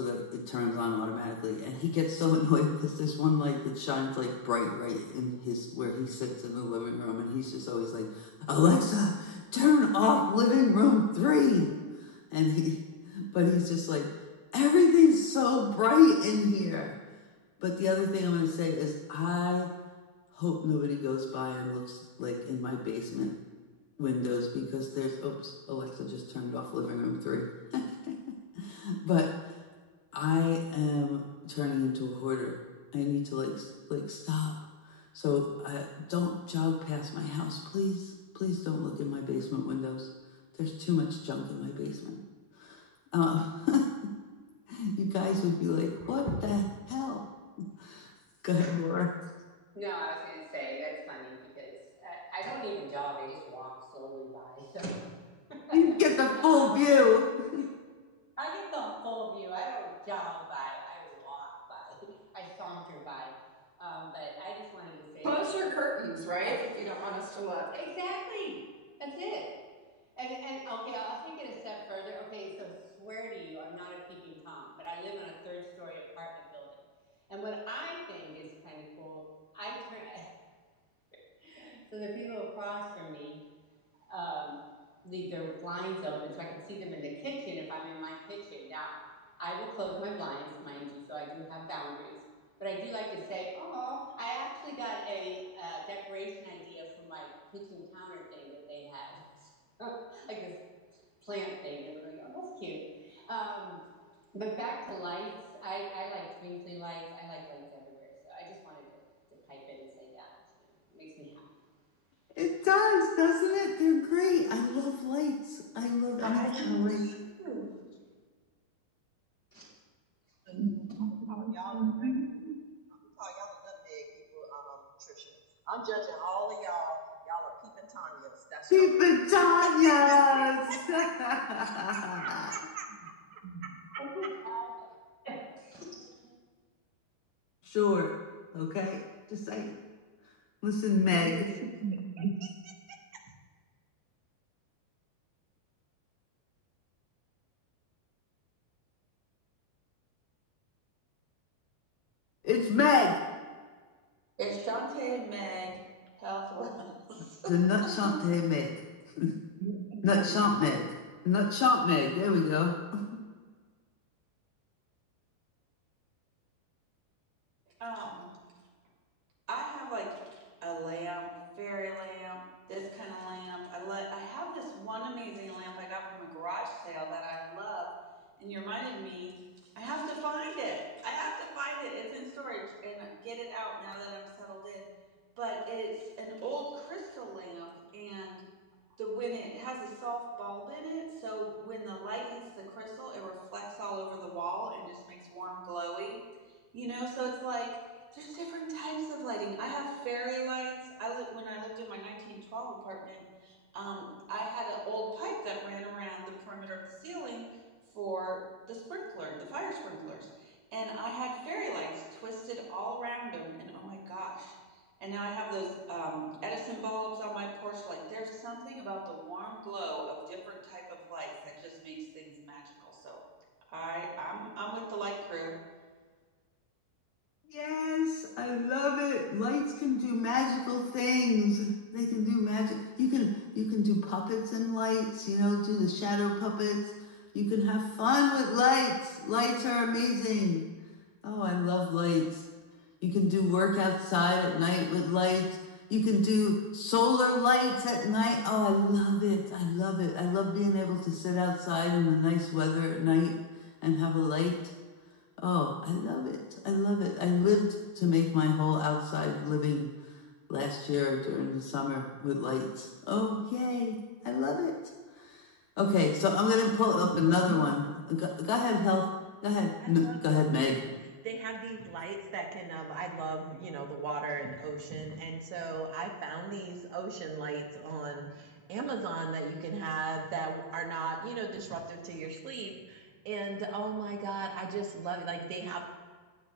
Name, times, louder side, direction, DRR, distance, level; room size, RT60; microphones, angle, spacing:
voice 1, 0.0-11.7 12.0-12.8 13.0-14.1 14.5-16.9 17.6-19.7 20.4-23.4 24.0-29.3 30.1-32.6 32.9-34.5 34.9-40.1 40.6-42.2 42.6-42.8 43.1-43.9 44.7-47.2 47.8-48.1 48.4-49.1 55.7-57.7 112.4-117.0 128.7-130.6 130.9-132.5 137.7-138.1 138.5-139.0 139.3-139.8 140.6-141.5 152.4-153.2 157.5-158.7 159.2-159.3 160.0-160.9 161.3-163.2 227.5-240.6 241.2-242.5 243.0-254.7 255.4-256.4 256.6-260.2 260.5-264.0 264.2-264.7 265.1-265.5 265.8-269.1 269.4-270.8, left 5 dB, 80° left, 1 dB, 2.3 m, -28 dB
voice 2, 49.7-55.1 55.5-55.8 56.3-56.7 58.4-63.3 63.8-65.5 66.4-66.6 66.9-67.2 67.7-68.6 69.0-69.5 70.2-76.7 77.3-79.2 79.5-80.3 81.1-83.4 84.1-84.6 85.0-89.0 89.4-92.2 92.6-99.5 99.8-100.5 101.2-103.8 104.3-105.3 105.6-109.0 109.5-110.3 110.9-111.3 119.5-119.7 134.0-134.9 135.2-136.3, right 2 dB, 15° left, -6 dB, 2.5 m, -41 dB
voice 3, 65.2-67.6, right 2 dB, 45° right, -5 dB, 3.3 m, -33 dB
voice 4, 116.2-117.7 154.4-155.8 156.2-157.6 167.8-168.3 169.5-177.9 178.4-179.4 179.8-184.9 185.4-188.4 189.0-196.2 196.7-197.9 198.1-207.5 207.9-214.6 215.0-223.2 223.7-225.6, right 2 dB, 70° right, -1 dB, 3.7 m, -39 dB
voice 5, 120.5-122.6 123.2-124.0 124.3-125.3 125.7-127.0 127.3-127.5 127.8-128.9 129.8-131.1 131.9-134.0 141.2-142.7 159.6-160.7 267.0-267.8 269.8-270.9 271.2-285.8, right 4 dB, 85° right, 2 dB, 3.3 m, -37 dB
18.5 x 8.9 x 2.2 m, 1.5 s
omnidirectional pair, 4.9 m